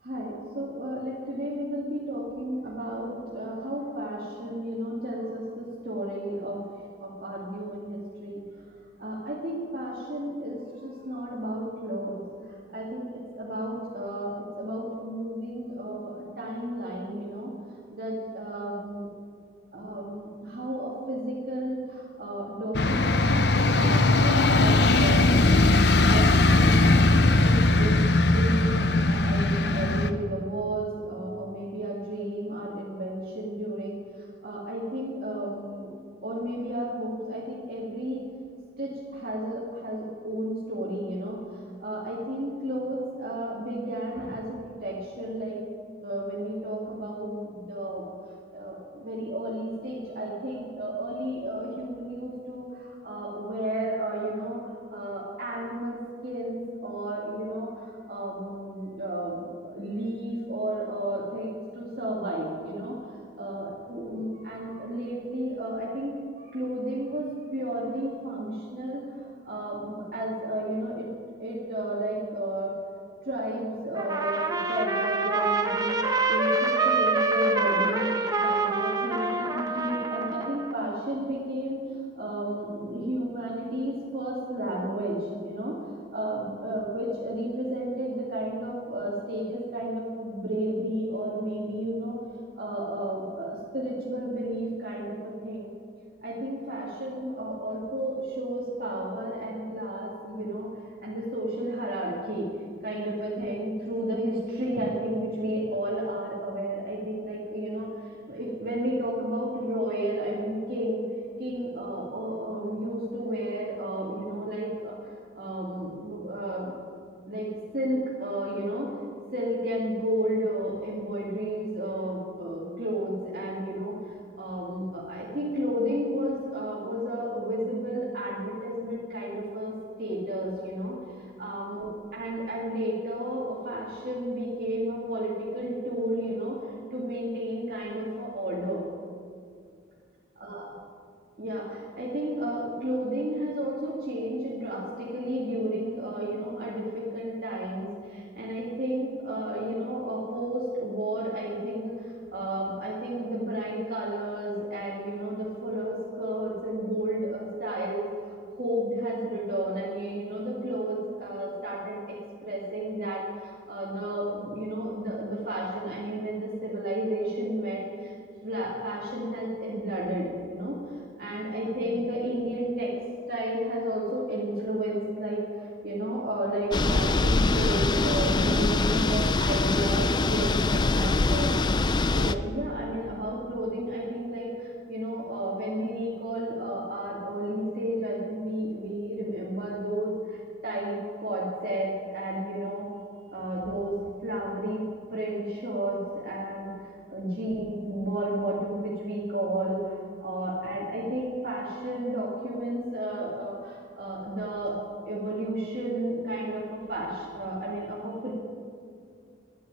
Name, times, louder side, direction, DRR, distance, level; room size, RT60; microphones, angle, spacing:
voice 1, 0.0-6.6 7.0-8.4 9.0-17.5 17.9-19.1 19.7-25.3 26.0-28.0 28.3-35.9 36.2-38.2 38.8-41.4 41.8-45.6 46.0-48.0 48.5-62.9 63.4-71.1 71.4-72.8 73.3-76.0 76.3-78.1 78.4-85.8 86.1-92.2 92.6-95.1 95.4-95.7 96.2-100.7 101.0-102.5 102.8-111.0 111.4-116.7 117.3-118.9 119.3-130.9 131.4-138.8 140.4-140.6 141.4-162.2 162.4-168.1 168.4-170.8 171.2-172.9 173.3-181.6 182.1-192.9 193.3-194.8 195.1-204.8 205.1-208.3, right 1 dB, 50° right, -5 dB, 2.5 m, -32 dB
sound 1, 22.7-30.1, left 2 dB, 65° left, 0.9 m, -20 dB
Trumpet, 74.0-80.7, right 3 dB, 20° right, 1.0 m, -26 dB
sound 2, 176.7-182.3, left 2 dB, 25° left, 0.4 m, -24 dB
13.0 x 11.5 x 8.9 m, 2.2 s
head